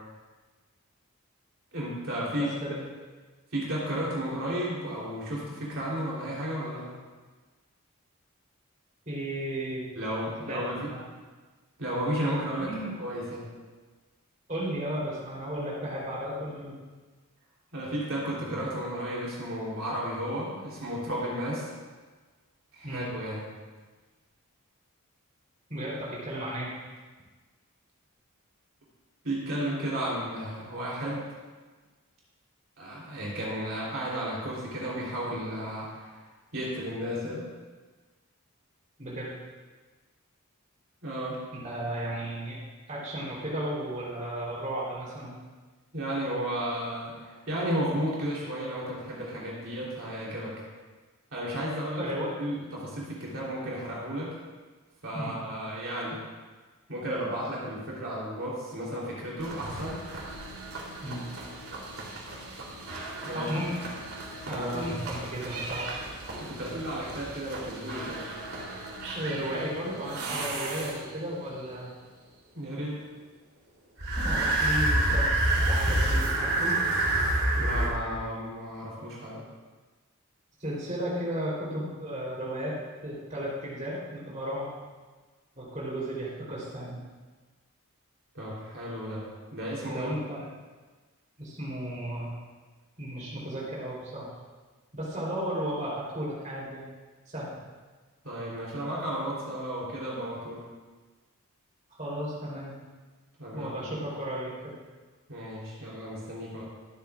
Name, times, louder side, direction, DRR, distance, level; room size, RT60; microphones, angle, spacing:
voice 1, 1.7-2.8 3.5-6.9 10.0-10.9 11.8-13.5 17.7-21.7 22.7-23.4 29.2-31.3 32.8-36.3 36.5-37.5 41.0-41.4 45.9-50.6 51.3-52.0 52.4-54.4 55.0-56.2 56.9-60.0 63.3-63.6 64.5-65.0 66.3-68.3 72.5-73.0 77.6-79.4 88.3-90.1 98.2-100.6 103.4-103.7 105.3-106.6, equal, 65° right, -5 dB, 3.4 m, -33 dB
voice 2, 2.4-2.8 9.1-9.8 10.5-11.0 12.6-12.9 14.5-16.7 22.8-23.1 25.7-26.7 39.0-39.4 41.5-42.6 42.9-45.3 52.0-52.3 55.1-55.4 61.0-61.2 63.3-63.7 64.5-65.9 69.1-71.9 74.2-75.3 75.6-76.7 80.6-82.8 83.0-84.7 85.6-87.0 89.9-90.4 91.4-92.3 93.0-94.3 94.9-96.8 97.3-97.5 101.9-102.7 103.5-104.7, right 1 dB, 35° right, -5 dB, 3.7 m, -34 dB
sound 1, 59.4-71.3 74.0-77.9, right 1 dB, 80° right, 3.3 m, -30 dB
24.5 x 8.4 x 2.5 m, 1.3 s
head